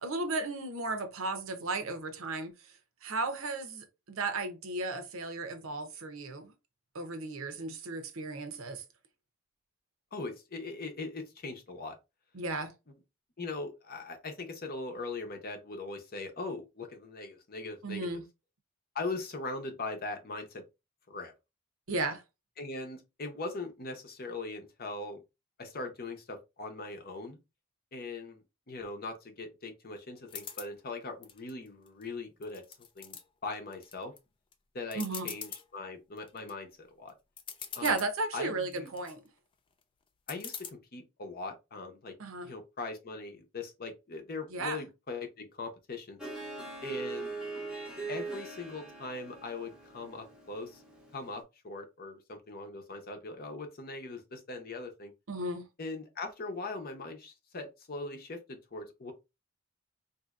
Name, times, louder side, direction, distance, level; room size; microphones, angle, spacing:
voice 1, 0.0-2.5 3.0-6.5 6.9-8.8 12.3-12.7 17.8-18.2 21.9-22.2 35.0-35.3 37.8-39.2 42.2-42.5 44.5-44.8 55.3-55.7, right 3 dB, 70° right, 0.8 m, -35 dB
voice 2, 10.1-12.0 13.4-18.1 18.9-20.6 21.1-21.3 22.6-25.2 25.6-27.4 27.9-32.6 33.0-34.1 34.7-37.1 37.7-38.0 38.3-38.9 40.3-42.1 42.4-46.3 46.8-47.3 48.1-50.8 51.1-55.1 55.8-59.1, left 3 dB, 45° left, 0.8 m, -40 dB
sound 1, 30.3-30.7 31.2-32.0 32.4-33.2 33.7-34.2 34.5-34.6 34.9-35.6 36.2-36.5 37.1-37.2 37.4-38.1 38.6-39.1 40.3-40.7, left 7 dB, 25° left, 0.4 m, -42 dB
Harp, 46.2-51.4, right 3 dB, 5° right, 0.8 m, -41 dB
4.1 x 2.7 x 2.4 m
head